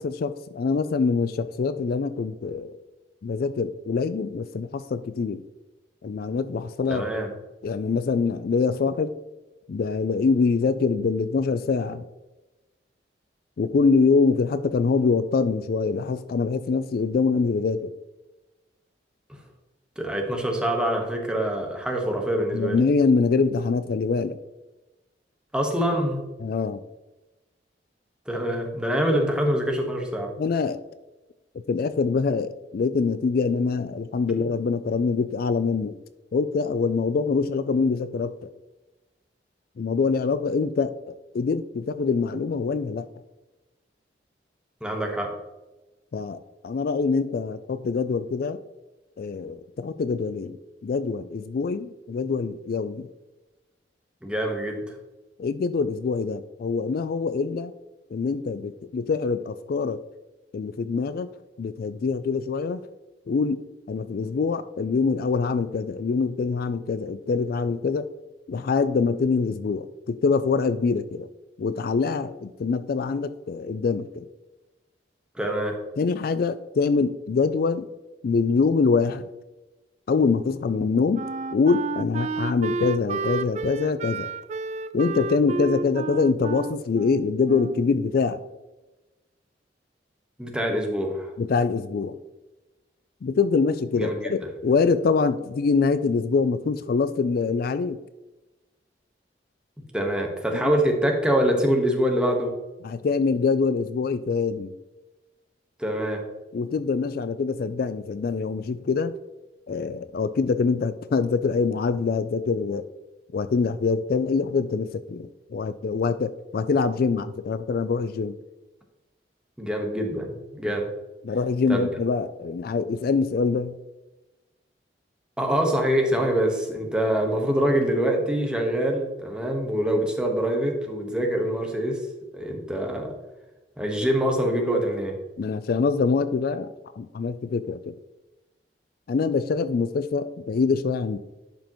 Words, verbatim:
الشخص، انا مثلا من الشخصيات اللي انا كنت بذاكر قليل بس بحصل كتير. المعلومات بحصلها. تمام. يعني مثلا ليا صاحب ده الاقيه بيذاكر بال اتناشر ساعه وكل يوم كده، حتى كان هو بيوترني شويه، بحس انا بحس نفسي قدامه انا مش بذاكر. اتناشر ساعة ده على فكرة حاجة خرافية بالنسبة لي. يوميا من غير امتحانات، خلي بالك. أصلا اه. تمام، ده أنا أيام الامتحانات ما بذاكرش اتناشر ساعة. انا في الاخر بقى لقيت النتيجه ان انا الحمد لله ربنا كرمني وجبت اعلى منه. قلت لا، هو الموضوع ملوش علاقه بمين بيذاكر اكتر، الموضوع ليه علاقه انت قدرت تاخد المعلومه ولا لا. عندك حق. فانا رايي ان انت تحط جدول كده، آه، تحط جدولين، جدول اسبوعي وجدول يومي. جامد جدا. ايه الجدول الاسبوعي ده؟ هو ما هو الا ان انت بت- بتعرض افكارك اللي في دماغك، بتهديها كده شويه، تقول انا في الاسبوع اليوم الاول هعمل كذا، اليوم الثاني هعمل كذا، الثالث هعمل كذا، لحد ما تنهي الاسبوع. تكتبها في ورقه كبيره كده وتعلقها في المكتبه عندك قدامك كده. تمام. تاني حاجه تعمل جدول لليوم الواحد. اول ما تصحى من النوم قول انا هعمل كذا كذا كذا كذا، وانت بتعمل كذا كذا كذا انت باصص لايه؟ للجدول الكبير بتاعك بتاع الأسبوع. بتاع الاسبوع. بتفضل ماشي كده. جامد جدا. وارد طبعا تيجي نهايه الاسبوع ما تكونش خلصت اللي اللي عليك. تمام، فتحاول تتكة ولا تسيبه الأسبوع اللي بعده؟ هتعمل جدول اسبوعي تاني تمام. وتفضل ماشي على كده. صدقني صدقني لو مشيت كده، آه، او اكيد لك ان انت هت- هتذاكر اي معادله، هتذاكر وهتنجح فيها، تعمل اي حاجه انت نفسك فيها، وهت... وهت... وهتلعب جيم. على فكره على فكرة انا بروح الجيم. جامد جدا. جامد. بروح الجيم طب امتى بقى؟ يعني عاي- اسالني السؤال ده. اه اه صحيح، ثواني بس، انت المفروض راجل دلوقتي شغال تمام، ولو بتشتغل برايفت وبتذاكر الار سي اس، انت الجيم اصلا بيجيب له وقت منين؟ ما انا عشان انظم وقتي بقى عم- عملت فكره كده. انا بشتغل في مستشفى بعيده شويه عن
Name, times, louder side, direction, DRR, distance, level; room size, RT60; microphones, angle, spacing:
voice 1, 0.0-2.8 3.2-5.4 6.0-7.1 7.6-9.1 9.7-12.0 13.6-17.9 22.5-24.4 26.4-26.8 30.4-30.8 31.7-36.0 36.3-38.5 39.8-43.0 46.1-48.6 49.2-53.1 55.4-57.7 58.1-60.0 60.5-61.3 61.6-62.8 63.3-68.1 68.5-71.3 71.6-74.3 76.0-77.9 78.2-79.3 80.1-81.2 81.5-84.3 84.9-88.4 91.4-92.2 93.2-98.0 100.5-100.7 102.8-104.7 106.5-109.2 109.7-112.9 113.3-118.3 121.2-123.8 135.4-138.0 139.1-141.2, left 4 dB, 55° left, 12 dB, 0.3 m, -24 dB
voice 2, 6.9-7.3 20.0-22.8 25.5-26.2 28.3-30.3 44.8-45.3 54.2-54.9 75.3-75.8 90.4-91.3 93.9-94.2 99.9-102.5 105.8-106.2 119.6-120.9 121.7-121.9 125.4-132.0 132.3-133.1 133.8-135.2, right 1 dB, 5° right, 1 dB, 1.2 m, -25 dB
Wind instrument woodwind instrument, 80.7-88.0, right 4 dB, 40° right, 0.3 m, -31 dB
11.0 x 5.3 x 3.0 m, 1.1 s
head